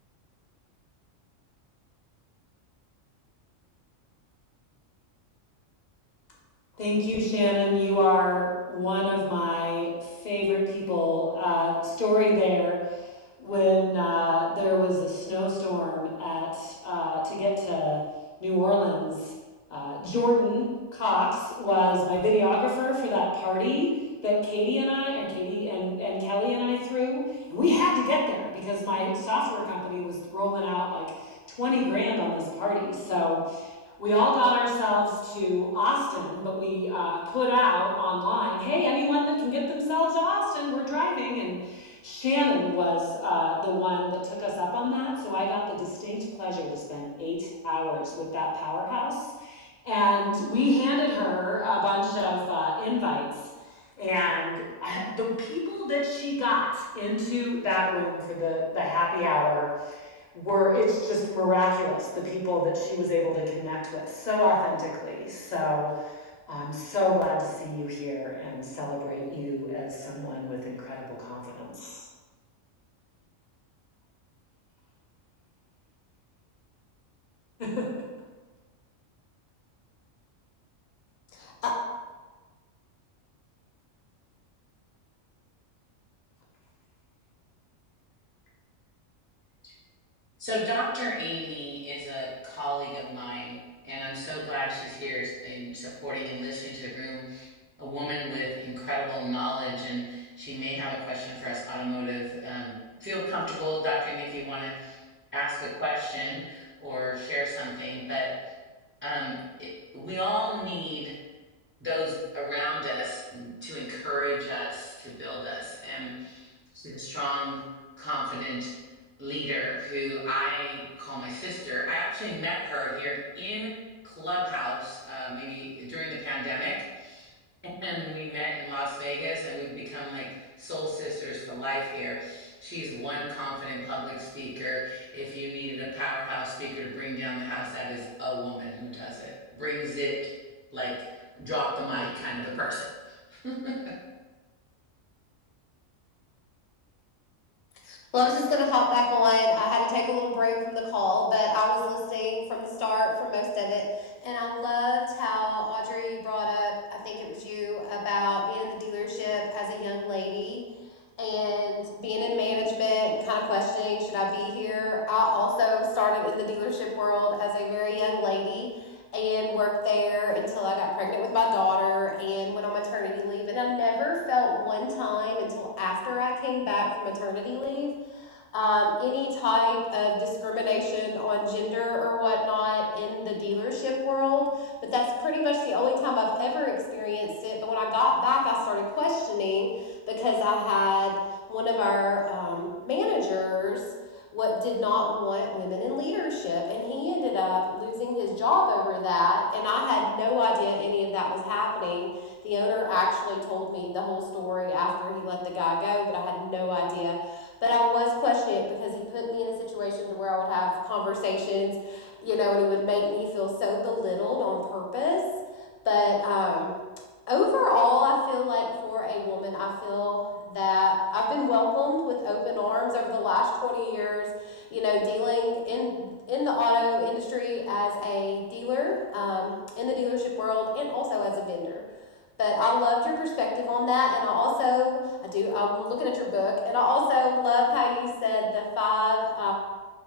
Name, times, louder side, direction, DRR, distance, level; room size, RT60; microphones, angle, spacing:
voice 1, 6.8-13.1 13.4-18.0 18.4-19.3 19.7-33.7 34.0-49.1 49.6-53.3 54.0-60.1 60.3-66.2 66.5-72.0 77.6-77.9, left 2 dB, 45° left, -4 dB, 0.6 m, -27 dB
voice 2, 90.4-97.5 97.8-102.7 103.0-105.0 105.3-108.5 109.0-111.2 111.8-117.6 118.0-118.7 119.2-123.7 124.0-127.3 127.6-140.3 140.7-143.9, equal, 15° right, -7 dB, 0.4 m, -33 dB
voice 3, 147.9-160.6 161.2-168.9 169.1-191.2 191.5-193.8 194.1-215.3 215.9-216.7 217.3-231.8 232.4-239.5, left 3 dB, 80° left, 1 dB, 1.0 m, -26 dB
2.7 x 2.3 x 3.6 m, 1.3 s
omnidirectional pair, 1.4 m